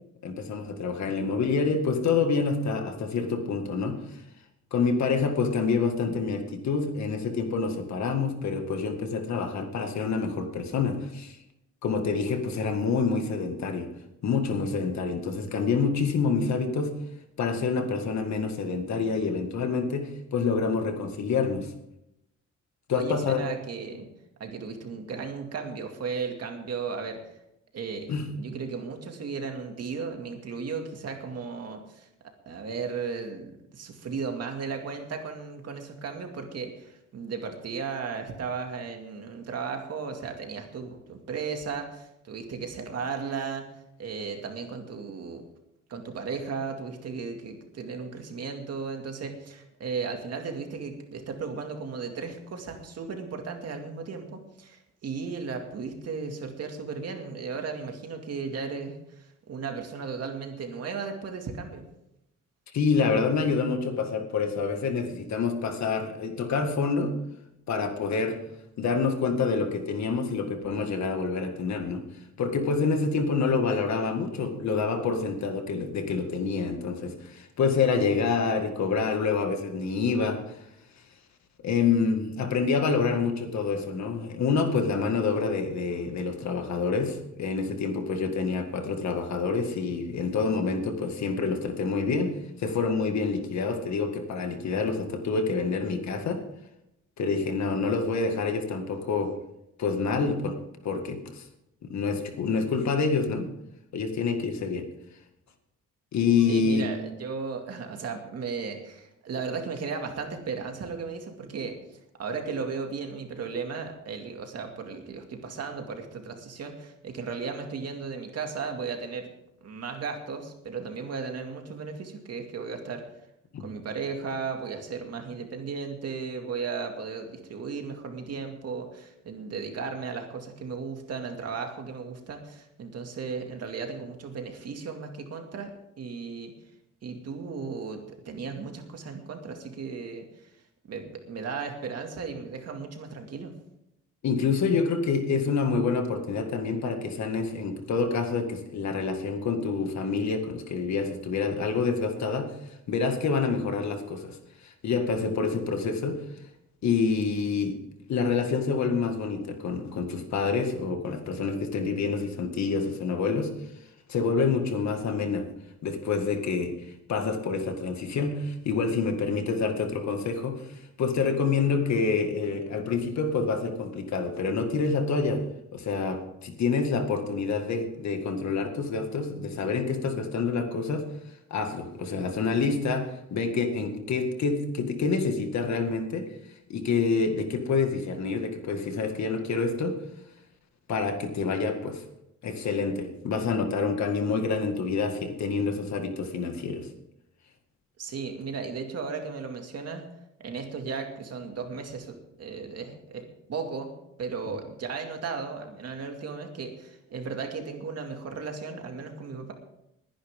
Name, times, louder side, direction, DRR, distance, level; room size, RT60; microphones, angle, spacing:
voice 1, 0.2-4.0 4.7-11.4 11.8-13.9 14.2-17.0 17.4-21.7 22.9-23.4 28.1-28.3 62.7-67.2 67.7-68.4 68.8-72.1 72.4-80.6 81.6-96.4 97.2-99.3 99.8-100.6 100.8-101.4 101.8-103.5 103.9-104.9 106.1-106.9 123.5-123.6 144.2-152.5 152.9-154.4 154.6-156.2 156.8-157.8 158.1-163.5 164.1-165.5 165.8-170.6 171.0-175.4 175.7-181.1 181.5-186.3 186.7-190.0 190.9-192.0 192.4-196.9, left 5 dB, 70° left, 5 dB, 2.0 m, -27 dB
voice 2, 22.9-24.1 24.4-27.2 27.7-32.1 32.5-33.5 33.7-43.7 44.0-45.4 45.9-61.9 106.5-111.8 112.2-119.3 119.6-123.0 123.6-135.7 136.0-136.5 137.0-140.3 140.9-143.5 198.0-200.0 200.4-203.2 203.5-203.9 204.2-209.5, right 5 dB, 60° right, 4 dB, 2.2 m, -35 dB
21.0 x 10.5 x 3.7 m, 0.81 s
wide cardioid pair, 150°, 29 cm